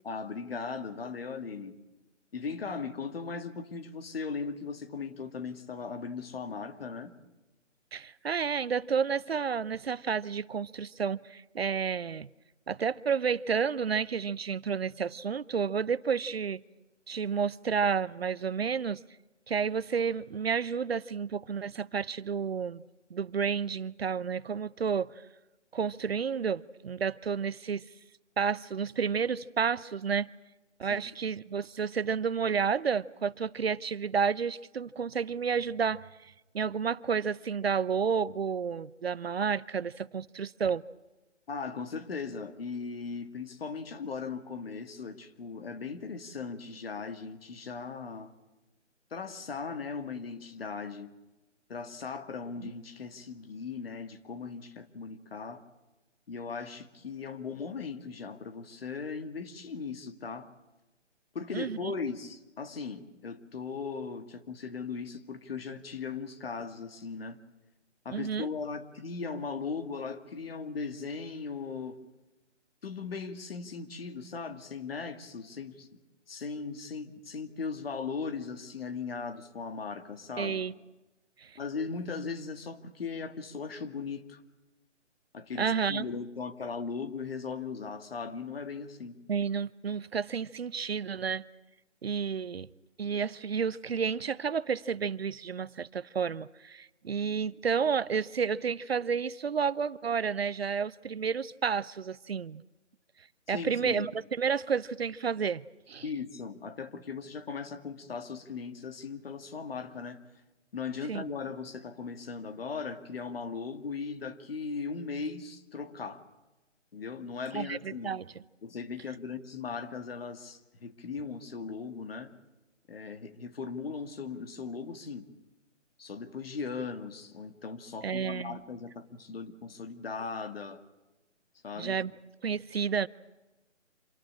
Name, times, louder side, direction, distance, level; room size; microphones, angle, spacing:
voice 1, 0.0-1.7 2.3-7.1 30.9-31.0 41.5-48.3 49.1-51.1 51.7-55.6 56.3-60.5 61.3-67.4 68.0-72.0 72.8-75.9 76.3-80.6 81.6-84.4 85.3-89.2 103.5-104.1 106.0-110.2 110.7-116.2 116.9-118.1 118.6-122.3 122.9-125.3 126.0-130.8 131.6-132.0, left 5 dB, 50° left, 2.3 m, -38 dB
voice 2, 7.9-12.3 12.7-16.6 17.1-19.0 19.5-22.8 23.1-25.2 25.7-27.8 28.4-30.3 30.8-40.8 52.6-52.7 61.5-61.9 68.1-68.5 80.4-80.7 81.4-81.6 85.6-86.1 89.3-91.4 92.0-92.7 93.0-102.6 103.5-105.6 105.9-106.0 111.1-111.2 117.5-118.2 128.0-128.6 131.8-132.1 132.4-133.1, right 6 dB, 55° right, 0.8 m, -31 dB
27.0 x 18.0 x 8.8 m
hypercardioid pair, 165°, 37 cm